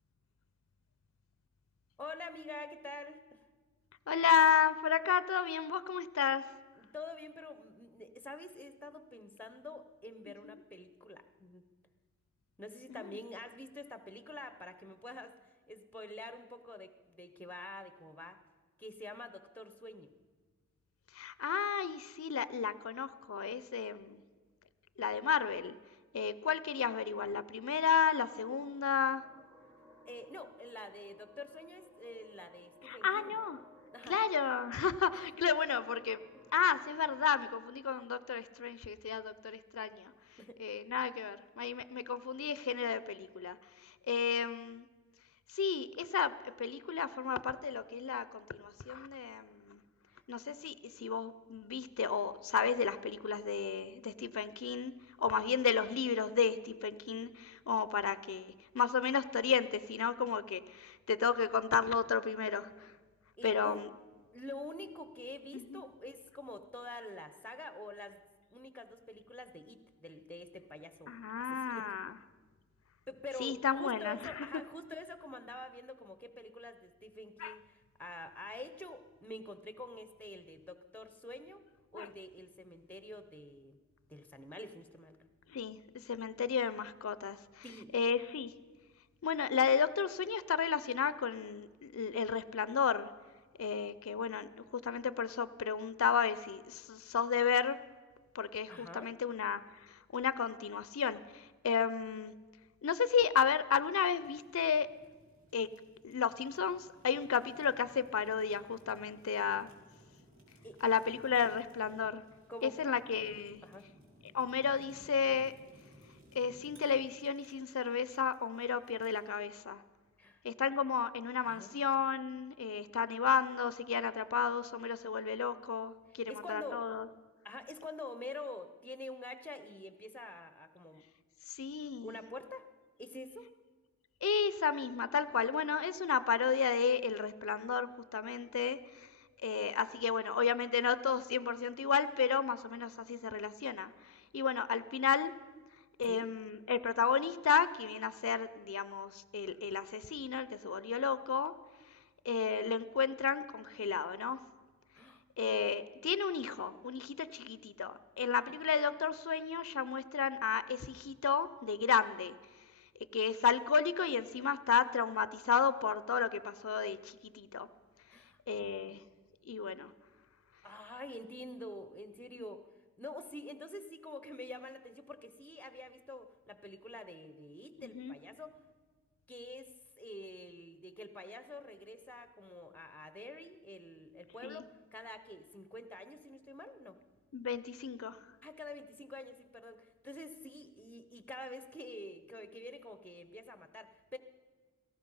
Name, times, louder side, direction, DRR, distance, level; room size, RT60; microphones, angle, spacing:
voice 1, 2.0-3.4 6.8-11.6 12.6-18.4 18.8-20.1 30.1-33.4 33.9-34.2 36.3-36.4 40.4-40.6 50.1-50.2 62.8-62.9 63.4-63.8 64.3-68.2 68.5-72.2 73.1-81.6 81.9-83.8 84.1-85.2 87.6-87.9 98.7-99.1 110.6-110.8 112.5-113.0 113.6-113.9 120.2-120.4 121.4-121.8 126.3-126.9 127.4-131.0 132.0-132.7 133.0-133.5 146.0-146.3 155.0-155.2 168.1-169.0 170.6-172.7 173.0-178.6 179.3-187.0 188.4-194.2, left 2 dB, 10° left, 10 dB, 0.8 m, -47 dB
voice 2, 4.1-6.4 10.4-10.6 12.9-13.2 21.1-24.2 25.0-25.7 26.1-29.2 32.9-33.6 34.1-36.2 36.5-40.1 40.6-43.6 43.8-44.9 45.5-49.8 50.3-54.9 55.2-62.9 63.4-63.9 65.5-65.8 71.1-72.2 73.4-74.5 77.4-77.5 81.9-82.1 85.5-85.8 86.1-87.6 87.9-88.5 89.2-93.1 93.6-97.8 98.3-102.3 102.8-104.9 105.5-105.7 106.0-109.7 110.8-112.2 112.6-113.6 114.3-115.5 116.3-119.8 120.4-127.1 131.6-132.2 134.2-139.1 139.4-145.3 146.0-151.5 152.2-154.4 155.4-162.3 163.1-167.7 168.5-169.0 169.5-169.9 177.8-178.1 184.4-184.6 187.3-188.2, left 7 dB, 80° left, 16 dB, 0.5 m, -32 dB
sound 1, 26.7-37.4, left 1 dB, 10° right, 4.1 m, -61 dB
Fire, 104.2-119.3, equal, 80° right, 3.3 m, -62 dB
17.5 x 14.5 x 5.5 m, 1.4 s
head